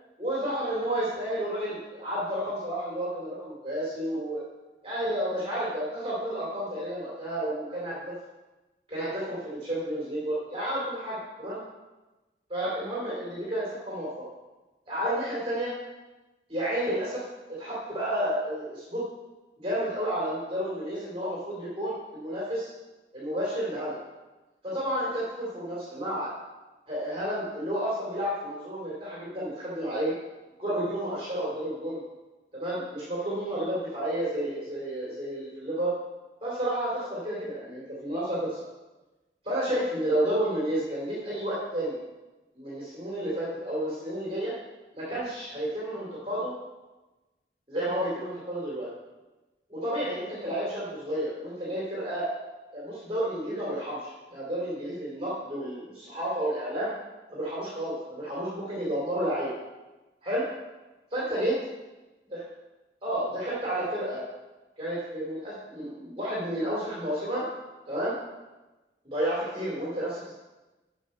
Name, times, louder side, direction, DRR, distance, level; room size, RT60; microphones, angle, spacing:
voice 1, 0.2-4.4 4.8-8.1 8.9-11.6 12.5-14.1 14.9-15.7 16.5-17.2 17.6-19.0 19.6-22.7 23.1-24.0 24.6-26.3 26.9-30.1 30.6-32.0 32.5-35.9 36.4-38.4 39.4-42.0 42.5-44.5 44.9-46.5 47.7-48.9 49.7-52.3 52.7-56.9 57.3-59.5 60.2-60.4 61.1-61.5 63.0-64.2 64.8-67.4 67.9-68.1 69.0-70.4, right 1 dB, 30° right, -7 dB, 2.8 m, -31 dB
13.0 x 5.5 x 4.2 m, 1.1 s
head